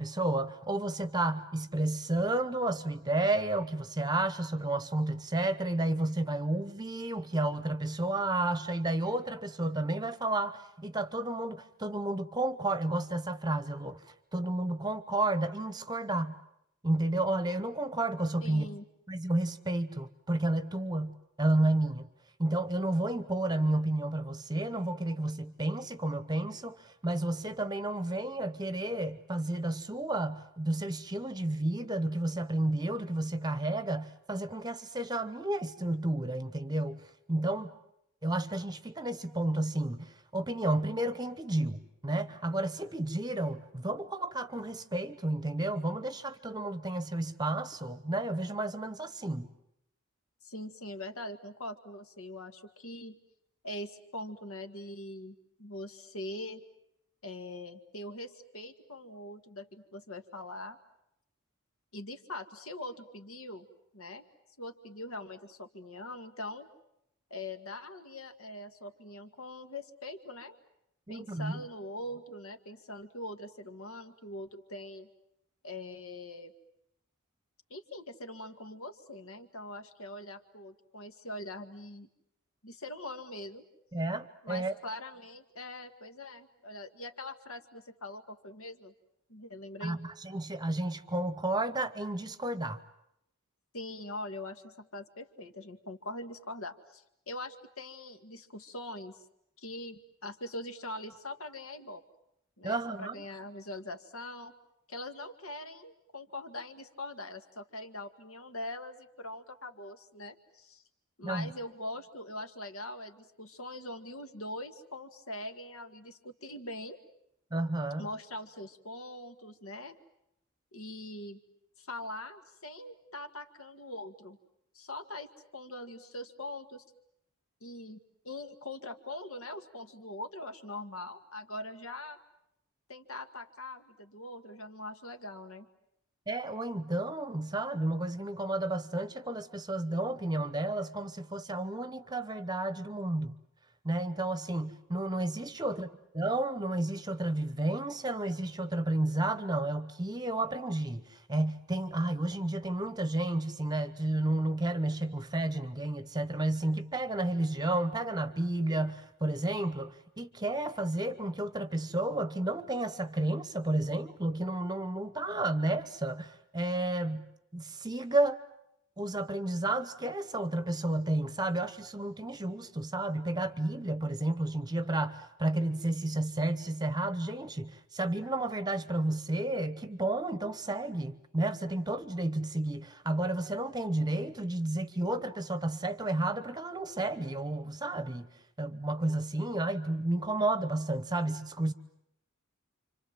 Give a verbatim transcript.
pessoa, ou você está expressando a sua ideia, o que você acha sobre um assunto, etcétera, e daí você vai ouvir o que a outra pessoa acha, e daí outra pessoa também vai falar, e tá todo mundo, todo mundo concorda, eu gosto dessa frase, Lu, todo mundo concorda em discordar, entendeu? Olha, eu não concordo com a sua opinião, mas eu respeito, porque ela é tua, ela não é minha. Então, eu não vou impor a minha opinião para você, não vou querer que você pense como eu penso, mas você também não venha querer fazer da sua, do seu estilo de vida, do que você aprendeu, do que você carrega, fazer com que essa seja a minha estrutura, entendeu? Então, eu acho que a gente fica nesse ponto assim, opinião, primeiro quem pediu, né? Agora, se pediram, vamos colocar com respeito, entendeu? Vamos deixar que todo mundo tenha seu espaço, né? Eu vejo mais ou menos assim. Sim, sim, é verdade, eu concordo com você. Eu acho que é esse ponto, né, de você é, ter o respeito com o outro daquilo que você vai falar. E, de fato, se o outro pediu, né, se o outro pediu realmente a sua opinião, então, é, dá ali a, é, a sua opinião com respeito, né, pensando no outro, né, pensando que o outro é ser humano, que o outro tem... É, enfim, que é ser humano como você, né? Então, eu acho que é olhar para o outro com esse olhar de, de ser humano mesmo. É, Mas, é. claramente... É, pois é. E aquela frase que você falou, qual foi mesmo? Relembrei. A, a, gente, a gente concorda em discordar. Sim, olha, eu acho essa frase perfeita. A gente concorda em discordar. Eu acho que tem discussões que as pessoas estão ali só para ganhar ibope, né? Uhum. Só para ganhar visualização, que elas não querem concordar em discordar, elas só querem dar a opinião delas e pronto, acabou-se, né? Mas eu gosto, eu acho legal, é discussões onde os dois conseguem ali discutir bem, uhum. mostrar os seus pontos, né? E falar sem estar tá atacando o outro, só tá expondo ali os seus pontos e em, contrapondo, né, os pontos do outro, eu acho normal. Agora já tentar atacar a vida do outro, eu já não acho legal, né? É, ou então, sabe, uma coisa que me incomoda bastante é quando as pessoas dão a opinião delas como se fosse a única verdade do mundo, né? Então, assim, não, não existe outra visão, não existe outra vivência, não existe outro aprendizado, não, é o que eu aprendi. É, tem, ai, hoje em dia tem muita gente, assim, né, de, não, não quero mexer com fé de ninguém, etcétera, mas, assim, que pega na religião, pega na Bíblia, por exemplo, e quer fazer com que outra pessoa que não tem essa crença, por exemplo, que não, não, não tá nessa, é, siga os aprendizados que essa outra pessoa tem, sabe? Eu acho isso muito injusto, sabe? Pegar a Bíblia, por exemplo, hoje em dia, para para querer dizer se isso é certo, se isso é errado. Gente, se a Bíblia é uma verdade para você, que bom, então segue, né? Você tem todo o direito de seguir. Agora, você não tem o direito de dizer que outra pessoa tá certa ou errada porque ela não segue, ou, sabe? Uma coisa assim, ai, me incomoda bastante, sabe? Esse discurso.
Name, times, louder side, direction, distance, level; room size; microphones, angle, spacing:
voice 1, 0.0-16.4 16.8-18.7 19.1-22.1 22.4-37.7 38.2-49.5 71.1-71.6 83.9-84.7 89.8-92.8 102.6-103.2 111.2-111.5 117.5-118.1 136.3-143.3 143.8-145.9 146.1-168.4 169.0-188.3 188.6-191.7, right 2 dB, 20° right, 1.0 m, -31 dB
voice 2, 18.4-18.8 50.4-53.2 53.6-56.6 57.2-60.8 61.9-63.7 63.9-64.2 64.6-66.7 67.3-70.5 71.1-75.1 75.6-76.5 77.7-82.1 82.6-83.6 84.4-88.9 89.3-90.0 93.7-99.2 99.6-102.0 102.6-104.5 104.9-110.8 111.2-117.0 118.0-120.0 120.7-121.4 121.8-124.4 124.7-125.3 125.5-126.8 127.6-132.2 132.9-135.7 145.6-145.7, left 1 dB, 75° left, 2.1 m, -42 dB
29.5 x 26.0 x 7.7 m
head